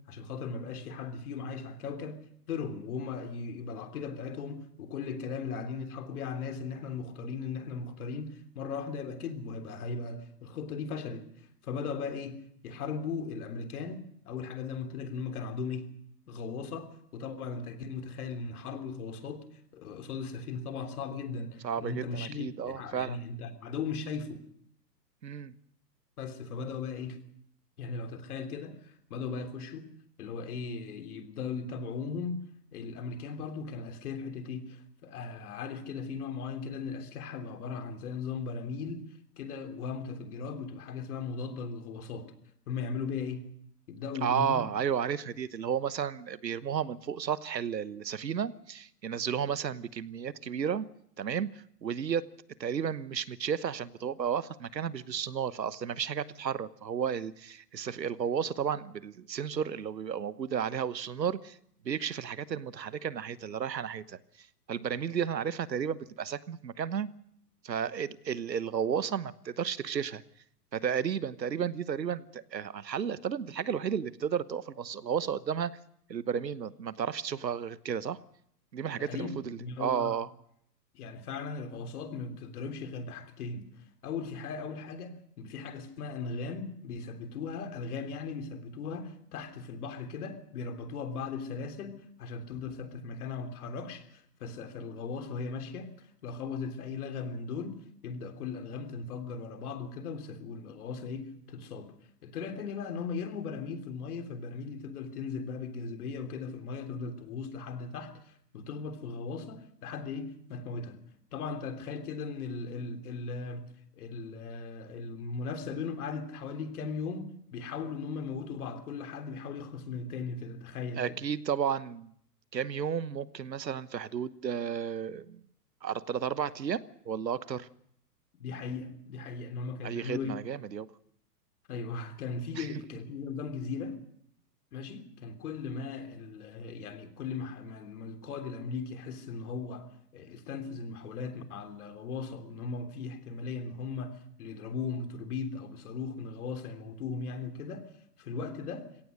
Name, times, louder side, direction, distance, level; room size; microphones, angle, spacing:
voice 1, 0.1-2.2 2.5-15.9 16.3-19.4 19.7-24.4 26.2-27.2 27.8-29.9 30.2-32.4 32.7-39.0 39.4-42.3 42.7-43.5 43.9-44.7 79.0-80.2 80.9-83.7 84.0-95.9 96.2-97.8 98.0-101.9 102.2-111.0 111.3-113.6 114.0-121.2 128.4-130.4 131.7-134.0 134.7-147.9 148.2-148.9, left 5 dB, 60° left, 3.5 m, -38 dB
voice 2, 21.6-23.2 25.2-25.5 44.2-50.9 51.2-52.2 52.6-61.6 61.8-67.1 67.6-70.2 70.7-75.8 76.1-78.2 78.7-80.3 121.0-122.1 122.5-125.4 125.8-127.7 129.8-130.9 132.6-132.7, right 8 dB, 90° right, 1.2 m, -33 dB
23.0 x 17.5 x 6.6 m
hypercardioid pair, 120°, 49 cm